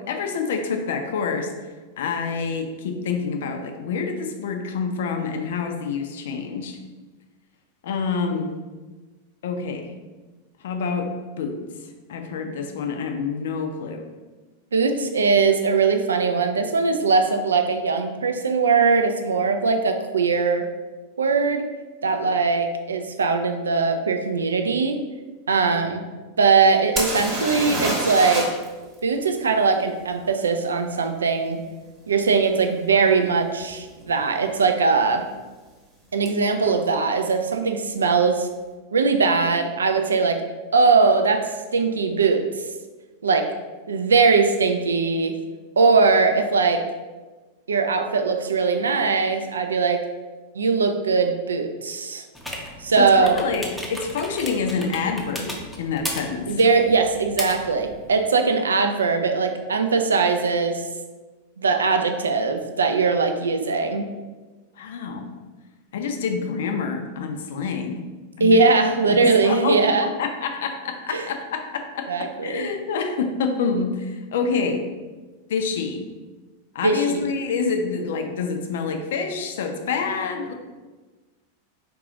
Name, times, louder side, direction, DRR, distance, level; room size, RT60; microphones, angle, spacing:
voice 1, 0.1-1.5 2.0-6.8 7.8-8.5 9.4-9.9 10.6-11.6 12.1-14.0 53.0-56.5 64.8-65.3 65.9-68.0 68.4-74.8 75.5-76.1 76.7-80.5, left 5 dB, 60° left, 4 dB, 0.4 m, -27 dB
voice 2, 14.7-20.7 21.2-21.6 22.0-25.0 25.5-26.0 26.4-28.5 29.0-31.6 32.1-35.2 36.1-38.5 38.9-40.4 40.7-42.5 43.2-43.5 43.9-45.3 45.8-46.8 47.7-50.0 50.5-52.2 52.8-53.4 56.5-60.8 61.6-64.1 68.4-70.1 71.1-71.3 72.1-72.7 76.8-77.3, right 4 dB, 70° right, 6 dB, 0.3 m, -20 dB
sound 1, 27.0-28.7 28.9-29.0 32.4-32.5 33.2-33.4 33.6-34.2 36.3-36.4 36.6-36.7, right 1 dB, 25° right, 0.9 m, -27 dB
sound 2, 52.3-58.2, equal, ahead, 0.6 m, -36 dB
3.7 x 2.4 x 3.8 m, 1.3 s
figure-of-eight pair, 90°, 0 cm